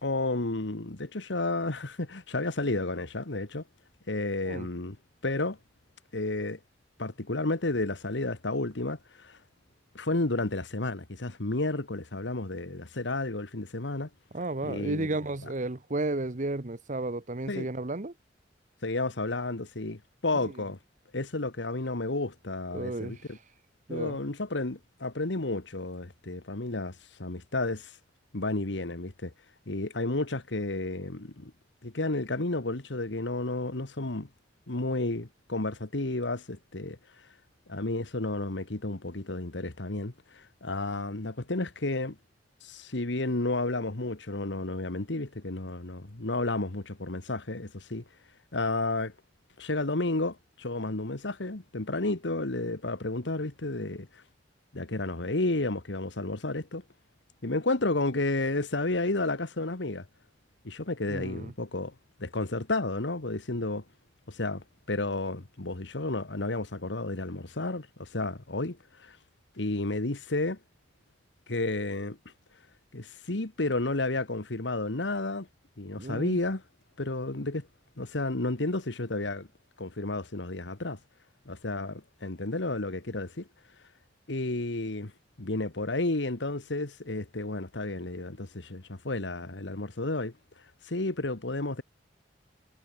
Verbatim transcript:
Um, de hecho, ya, ya había salido con ella, de hecho. Mm, Em, pero, eh, particularmente de la salida de esta última, fue en- durante la semana. Quizás miércoles hablamos de, de hacer algo el fin de semana. Ah, va. Y Y digamos, ah, el jueves, viernes, sábado, ¿también sí, seguían hablando? seguíamos hablando, sí, Mm, poco. Eso es lo que a mí no me gusta a veces, uy, ¿viste? ya. No, yo aprend- aprendí mucho. Este, para mí las amistades van y vienen, ¿viste? Y hay muchas que, que quedan en el camino por el hecho de que no, no, no son muy conversativas. Este, a mí eso no, no me quita un poquito de interés también. Ah, la cuestión es que si bien no hablamos mucho, no, no, no voy a mentir, viste que no, no, no hablamos mucho por mensaje, eso sí. Ah, llega el domingo, yo mando un mensaje tempranito le- para preguntar, viste, de, de a qué hora nos veíamos, que íbamos a almorzar esto. Y me encuentro con que se había ido a la casa de una amiga. Y yo me quedé ahí un Mm, poco desconcertado, ¿no? Pues diciendo, o sea, pero vos y yo no, no habíamos acordado de ir a almorzar, o sea, hoy. Y me dice que, que sí, pero no le había confirmado nada y no mm, sabía, pero de qué, o sea, no entiendo si yo te había confirmado hace unos días atrás. O sea, ¿entendés lo, lo que quiero decir? Y viene por ahí, entonces, este, bueno, está bien, le digo, entonces ya, ya fue la- el almuerzo de hoy. Sí, pero podemos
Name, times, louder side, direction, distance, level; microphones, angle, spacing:
voice 1, 0.0-3.6 4.1-5.0 5.2-5.6 6.1-6.6 7.0-9.4 9.9-14.1 14.6-15.1 17.5-17.7 18.8-20.8 21.1-23.4 23.9-28.0 28.3-29.3 29.7-31.5 31.8-34.3 34.7-37.3 37.7-42.1 42.6-48.0 48.5-49.1 49.6-54.2 54.7-56.8 57.4-60.1 60.6-61.9 62.2-63.8 64.3-69.2 69.6-70.6 71.5-72.2 72.9-75.5 75.8-76.6 77.0-77.7 78.0-79.5 79.8-81.0 81.4-83.5 84.3-85.1 85.4-91.8, left 2 dB, 75° left, 1.7 m, -32 dB
voice 2, 14.3-18.1 20.4-20.5 22.7-23.2 23.9-24.2 61.1-61.5 76.0-76.4, right 2 dB, 45° right, 1.2 m, -33 dB
head